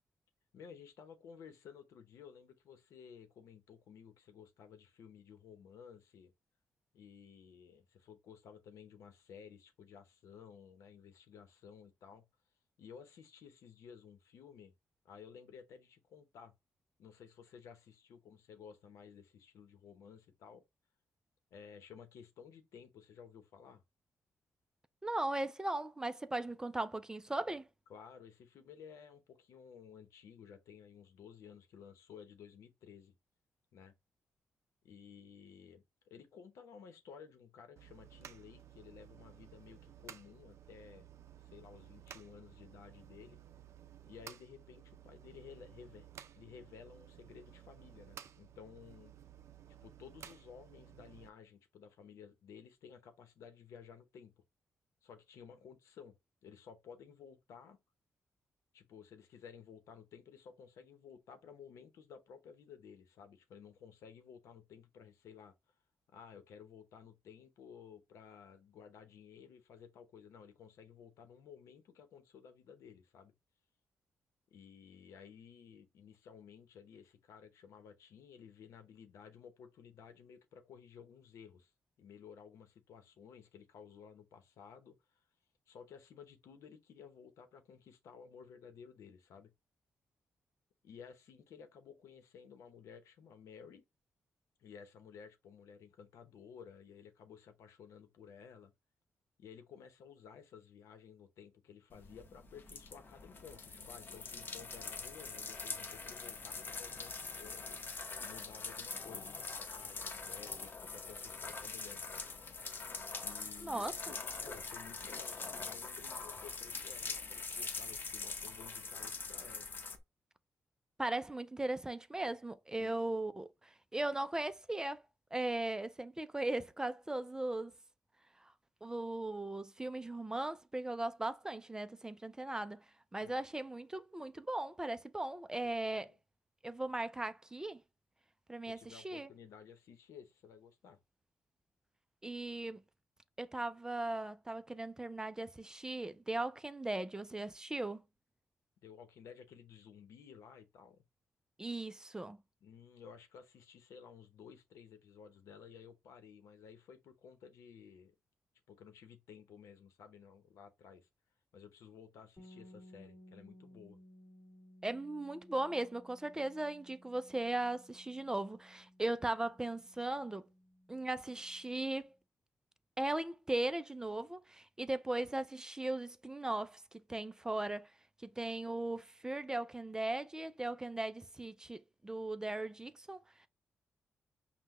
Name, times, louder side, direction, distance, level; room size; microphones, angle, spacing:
voice 1, 0.5-6.3 6.9-12.2 12.8-14.7 15.0-16.5 17.0-20.6 21.5-23.8 27.9-33.1 33.7-33.9 34.8-41.1 41.4-43.4 44.1-46.1 46.4-49.1 49.8-54.3 55.0-57.8 58.7-65.5 66.1-73.3 74.5-81.7 82.0-85.2 85.7-89.5 90.8-93.8 94.6-98.7 99.4-112.3 113.2-119.7 122.8-123.1 133.2-133.4 135.6-136.1 138.6-141.0 148.8-151.0 152.6-158.1 158.7-161.1 161.5-164.0, left 7 dB, 90° left, 0.8 m, -55 dB
voice 2, 25.0-27.6 113.6-113.9 121.0-125.0 125.3-127.7 128.4-128.5 128.8-132.8 133.1-136.1 136.6-137.8 138.5-139.3 142.2-142.8 143.4-148.0 151.6-152.4 164.8-170.4 170.9-172.1 173.0-177.9 178.2-183.2, right 2 dB, 15° right, 0.4 m, -38 dB
sound 1, 37.8-51.3, right 10 dB, 70° right, 0.5 m, -55 dB
sound 2, 101.9-120.0, left 4 dB, 40° left, 0.9 m, -43 dB
sound 3, 162.4-172.1, left 1 dB, 20° left, 1.7 m, -60 dB
5.6 x 2.2 x 3.0 m
cardioid pair, 95°, 5 cm